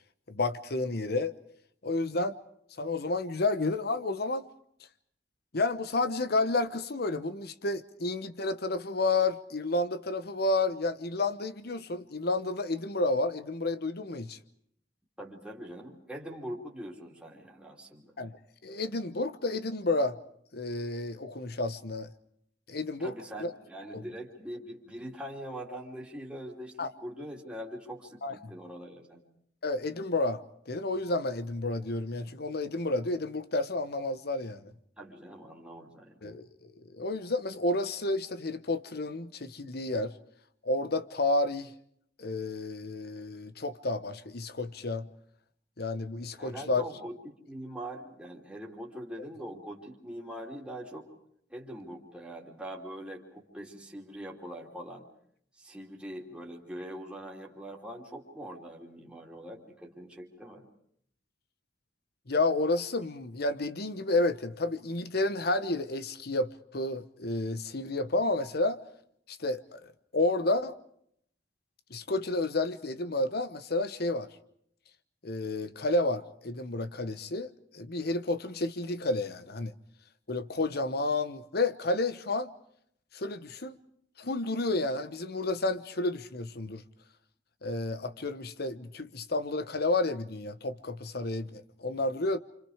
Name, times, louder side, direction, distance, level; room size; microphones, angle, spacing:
voice 1, 0.3-1.3 1.8-2.4 2.8-4.5 5.5-14.4 18.2-18.4 18.6-20.2 20.5-22.1 22.7-23.1 23.4-23.5 23.9-24.0 26.8-26.9 28.2-28.3 29.6-34.7 36.2-36.5 36.9-40.1 40.6-41.7 42.2-45.1 45.8-46.8 62.3-68.8 69.3-70.7 71.9-74.3 75.2-79.7 80.3-82.5 83.1-83.8 84.2-86.8 87.6-92.4, left 2 dB, 60° left, 1.1 m, -31 dB
voice 2, 15.2-18.1 23.0-29.2 35.0-36.3 46.4-51.1 51.5-55.1 55.6-60.7, right 1 dB, 5° right, 3.0 m, -43 dB
29.0 x 26.5 x 5.0 m
head